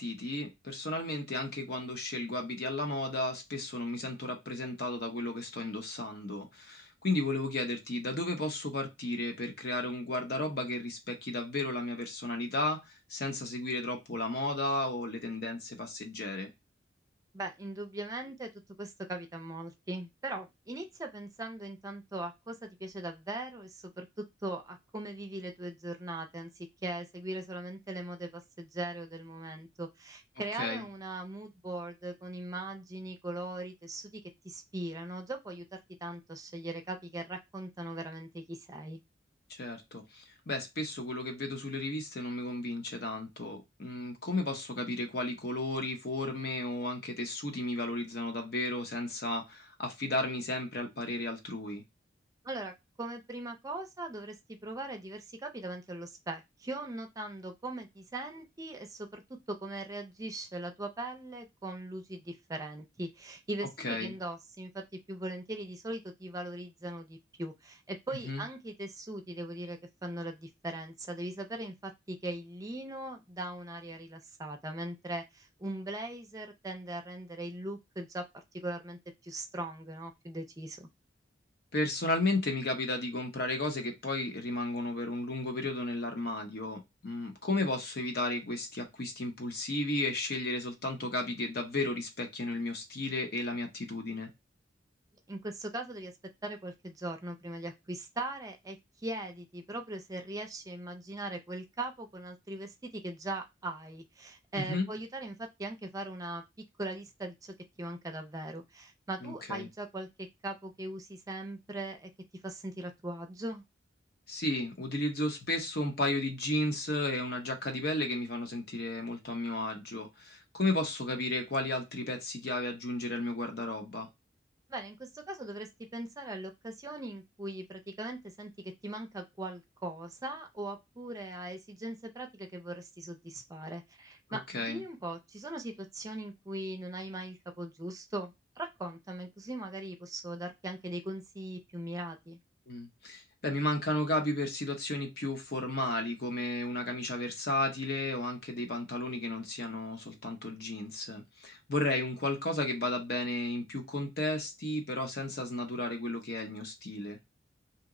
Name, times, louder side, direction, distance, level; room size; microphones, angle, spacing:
voice 1, 0.0-12.8 13.1-16.5 30.6-30.8 39.5-51.8 63.8-64.1 68.3-68.4 81.7-94.3 104.5-104.9 109.2-109.7 114.3-124.1 134.3-134.8 142.7-157.2, left 2 dB, 60° left, 0.8 m, -34 dB
voice 2, 17.3-18.5 18.8-24.1 24.4-39.0 52.4-52.7 53.0-59.2 59.5-64.8 65.1-80.9 95.3-96.1 96.4-98.8 99.0-106.4 106.8-110.1 110.4-112.1 112.4-113.6 124.7-128.5 128.8-142.4, right 1 dB, 20° right, 0.5 m, -40 dB
2.9 x 2.1 x 3.6 m
head